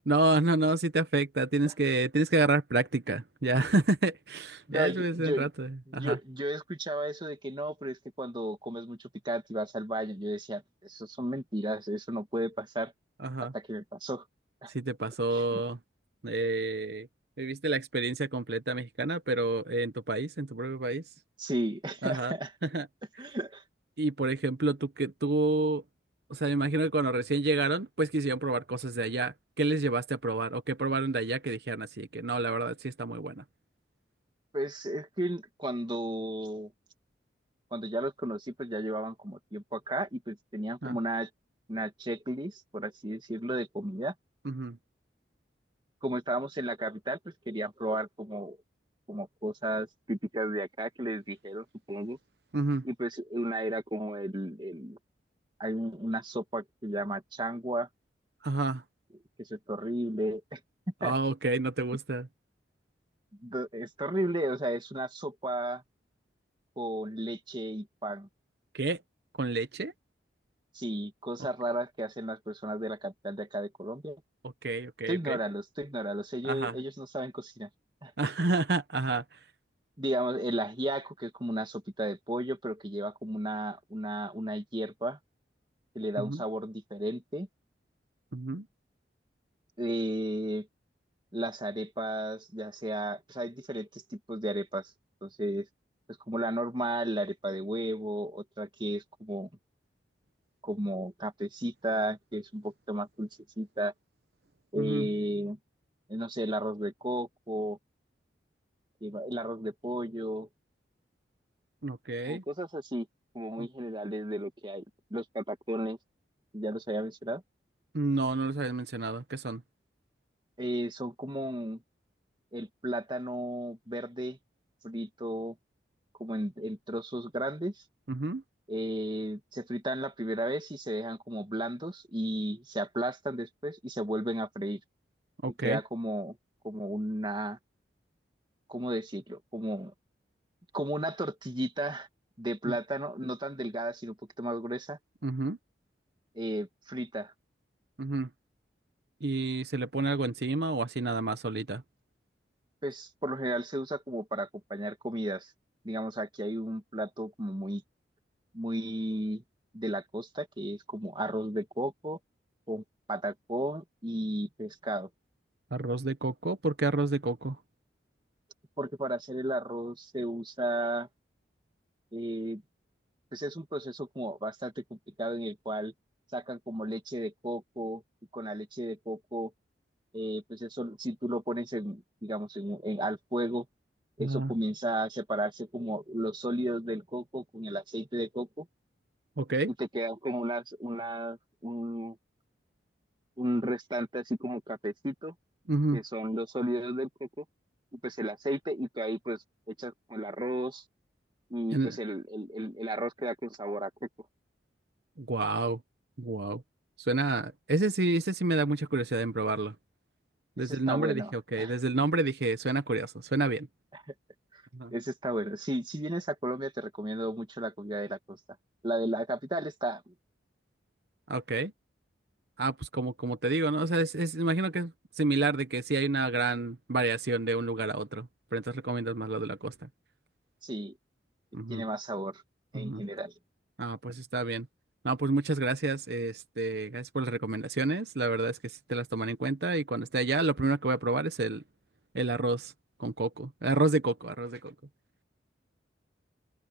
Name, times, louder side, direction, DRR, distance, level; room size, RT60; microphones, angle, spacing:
voice 1, 0.1-6.2 13.2-13.5 14.7-15.8 16.2-17.1 17.4-21.0 22.0-22.3 22.6-22.9 24.0-25.8 26.3-33.4 40.8-41.0 44.4-44.8 52.5-52.9 58.4-58.8 61.0-62.3 68.7-69.0 69.4-69.9 74.6-75.4 76.4-76.8 78.2-79.4 86.2-86.4 88.3-88.7 104.8-105.1 111.8-112.4 113.6-113.7 117.9-119.6 128.1-128.4 135.4-135.8 142.7-142.8 145.2-145.6 148.0-148.3 149.2-151.8 165.7-167.6 184.2-184.5 189.4-189.7 195.7-196.0 201.7-202.0 205.2-205.8 206.2-206.6 207.0-209.7 210.6-213.7 214.7-214.9 221.3-221.7 222.6-229.7 231.5-231.8 232.7-233.0 233.8-234.7 235.0-241.6 242.1-242.7 243.0-244.7, right 2 dB, 65° right, 0.9 m, -29 dB
voice 2, 4.7-5.5 5.9-12.9 13.4-14.2 14.6-14.7 15.3-15.6 21.4-22.5 23.2-23.6 34.5-36.7 37.7-41.3 41.7-44.1 46.0-48.6 49.1-52.2 52.8-55.0 55.6-57.9 59.4-60.6 61.0-61.1 63.4-65.8 66.8-68.3 70.7-74.2 75.1-77.7 78.0-78.1 80.0-85.2 85.9-87.5 89.8-90.7 91.3-94.9 95.2-95.7 96.3-99.5 100.6-103.3 103.6-103.9 104.7-105.6 106.1-107.8 109.0-110.5 112.3-113.1 113.3-114.8 115.1-116.0 116.5-117.4 120.6-121.8 122.5-124.4 124.8-125.5 126.2-127.7 128.7-134.8 135.6-136.4 136.6-137.6 138.7-139.9 140.7-142.1 142.4-145.0 146.3-147.3 152.8-155.5 155.8-157.8 158.5-159.4 159.7-162.2 162.7-162.8 163.1-165.1 168.8-171.1 172.1-172.6 173.3-174.8 175.2-175.9 176.3-178.0 178.3-179.5 180.1-183.7 184.2-188.7 189.8-192.2 193.4-195.3 195.9-197.4 197.9-200.8 201.5-204.1 210.6-211.3 211.6-211.8 213.9-214.0 214.5-214.6 214.9-218.4 218.8-220.1 230.6-231.0 231.7-232.4 232.7-233.3, right 1 dB, 25° right, 2.3 m, -34 dB
open air
head